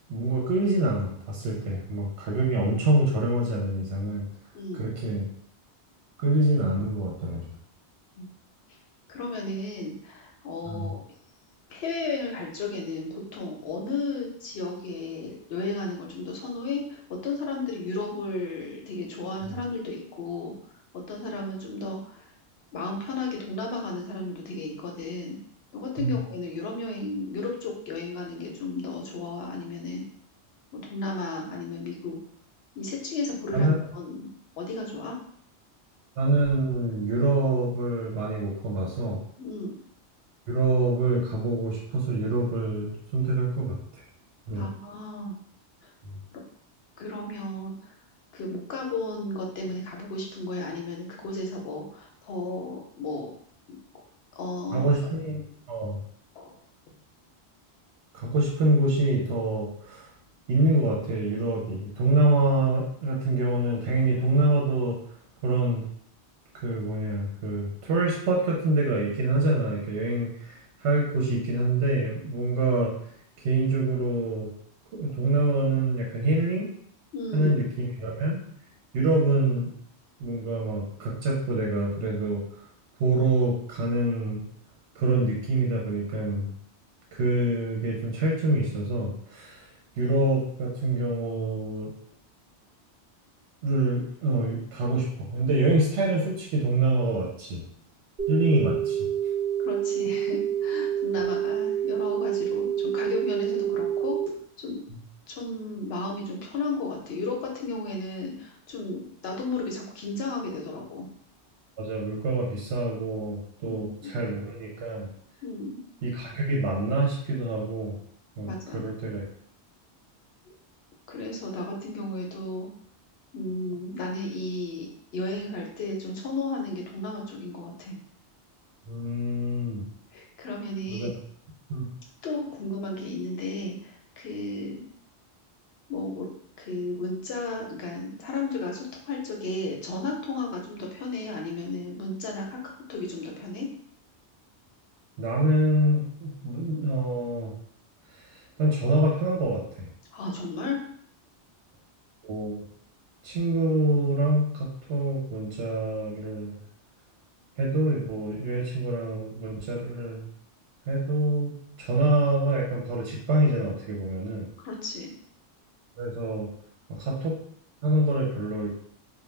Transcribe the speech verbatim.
뭔가 끌리진 않아. 봤을 때 뭐 가격이 엄청 저렴하지 않는 이상은 음. 그렇게 끌리지는 않는 것 같더라고. 그러면은 어, 음. 해외여행을 갈 적에는 보통 어느 지역에 여행하는 걸 좀 더 선호해? 어떤 사람들이 유럽을 되게 좋아하는 음. 사람들도 있고 어떤 사람은 좀 더 마음 편하게 동남아 가는 사람들도 되게 있거든. 너 같은 음. 경우에는 유럽 여행, 유럽 쪽 여행 가는 게 좀 더 좋아? 아니면은 뭐 동남아 아니면 미국 이 셋 중에서 고르라면 가장 어디가 좋아? 나는 유럽을 많이 못 가봐서 음. 유럽을 가보고 싶어서 유럽을 선택할 것 같아. 유럽. 아, 그러면 그 못 가본 것 때문에 가보고 싶은 거야? 아니면 그곳에서 뭐 더 뭐 어, 가고 싶은 어 가고 싶은 곳이 더 있는 것 같아. 유럽이. 동남아 같은 경우는 당연히 동남아도 그런 그 뭐냐 그 토리스트 스팟 같은 데가 있긴 하잖아. 이렇게 여행할 곳이 있긴 한데 뭔가 개인적으로 동남아는 약간 힐링 하는 음, 느낌이라면 유럽은 뭔가 막 각 잡고 내가 그래도 보러 가는 그런 느낌이다 보니까 그게 좀 차이점이 있어서 유럽 같은 경우를 어, 가고 싶어. 근데 여행 스타일은 솔직히 동남아가 맞지. 힐링이 맞지. 그렇지. 동남아가 여러 가지로 좀 가격 면에서도 그렇고 좀, 좀 마음이 좀 편한 것 같아. 유럽 같은 경우에는 좀 나도 모르게 자꾸 긴장하게 되더라고. 맞아, 물가가 비싸고 또 잘 모르니까 음, 이 가격이 맞나 싶기도 하고 어, 맞아. 그럴 때가 있- 그래서 나 같은 경우에도 음, 나는 이 여행 갈 때 좀 선호하는 게 동남아 쪽인 것 같아. 음, 그러면은 맞아. 음, 또 궁금한 게 있는데 그 뭐 그 문자 그러니까 사람들과 소통할 적에 전화 통화가 좀 더 편해? 아니면은 문자나 카카오톡이 좀 더 편해? 나는 어, 난 전화가 편한 것 같아. 아 정말? 뭐 친구랑 카톡 문자를 해도 뭐 여자친구랑 문자를 해도 전화가 약간 바로 직방이잖아 어떻게 보면은. 그렇지. 그래서 막 카톡 하는 거를 별로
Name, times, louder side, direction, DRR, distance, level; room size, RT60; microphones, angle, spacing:
voice 1, 0.1-4.3 4.7-5.3 6.2-7.4 10.7-10.9 26.0-26.2 33.5-33.8 36.2-39.2 40.5-44.0 44.5-44.6 54.7-55.4 55.7-56.0 58.1-60.1 60.5-65.0 65.4-65.9 66.6-72.9 73.4-74.5 74.9-76.7 77.3-78.4 78.9-79.7 80.2-82.4 83.0-84.4 85.0-86.5 87.1-89.7 90.0-91.9 93.6-97.6 98.3-99.0 104.9-105.0 111.8-115.1 116.0-117.9 118.4-119.2 128.9-129.8 130.9-131.2 131.7-131.8 145.2-147.5 148.6-149.9 152.2-152.6 153.2-156.5 157.6-160.2 160.9-161.5 161.8-164.5 166.0-166.5 166.9-167.4 167.8-168.7, right 2 dB, 85° right, -2 dB, 0.9 m, -26 dB
voice 2, 9.1-11.0 11.7-20.5 20.9-22.3 22.7-25.4 25.7-30.0 30.7-32.2 32.8-34.3 34.6-35.2 39.4-39.8 44.5-45.3 45.8-45.9 46.3-46.4 47.0-47.9 48.3-53.3 54.4-54.9 56.4-56.6 77.1-77.5 99.6-104.2 104.6-104.8 105.3-111.1 113.7-114.2 115.4-115.8 118.4-118.8 121.1-122.7 123.3-128.0 130.1-131.2 132.2-134.8 135.9-136.3 136.6-143.7 150.1-150.8 164.6-165.1, left 2 dB, 70° left, 1 dB, 0.8 m, -34 dB
sound 1, 98.2-104.3, right 10 dB, 55° right, 0.9 m, -27 dB
2.3 x 2.1 x 3.1 m, 0.63 s
omnidirectional pair, 1.1 m